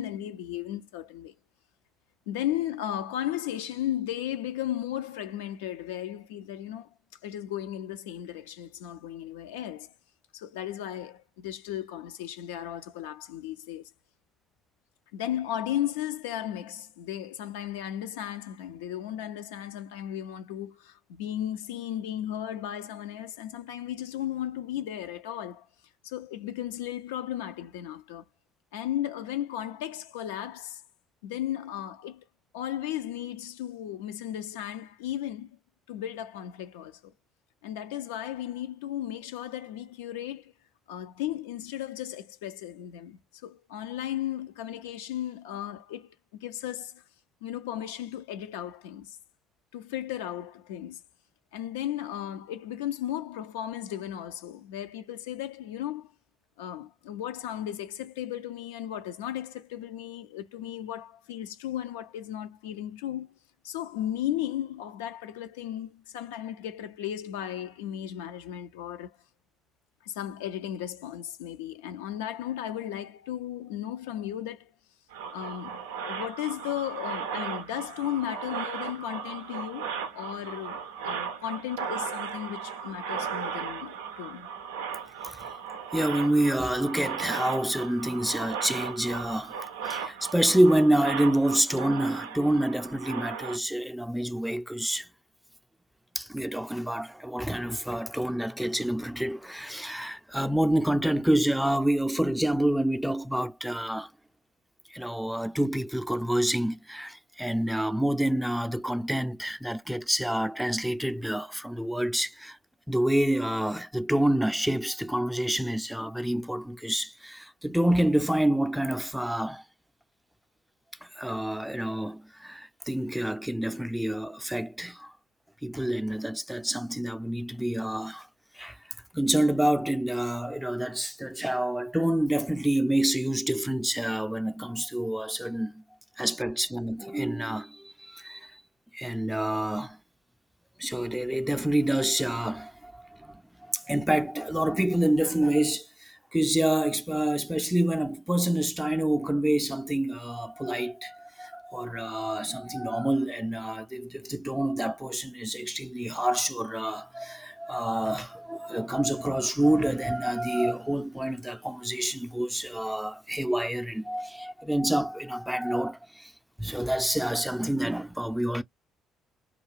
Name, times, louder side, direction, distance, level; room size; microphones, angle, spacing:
voice 1, 0.0-1.3 2.3-6.9 7.2-9.9 10.3-13.9 15.1-25.7 26.0-28.2 28.7-30.8 31.2-32.2 32.5-35.6 35.9-37.1 37.6-40.5 40.9-47.0 47.4-49.2 49.7-51.0 51.5-56.1 56.6-63.3 63.6-69.2 70.0-74.7 75.3-84.5, left 11 dB, 75° left, 0.4 m, -35 dB
sound 1, 75.1-93.6, right 7 dB, 75° right, 0.4 m, -36 dB
voice 2, 85.9-89.6 89.8-95.1 96.2-104.1 104.9-112.6 112.9-119.6 121.0-125.1 125.6-128.3 128.5-128.8 129.1-135.8 136.2-138.6 138.9-140.0 140.8-166.3 166.6-168.6, right 1 dB, 5° right, 0.4 m, -28 dB
2.3 x 2.3 x 3.2 m
figure-of-eight pair, 50°, 0 cm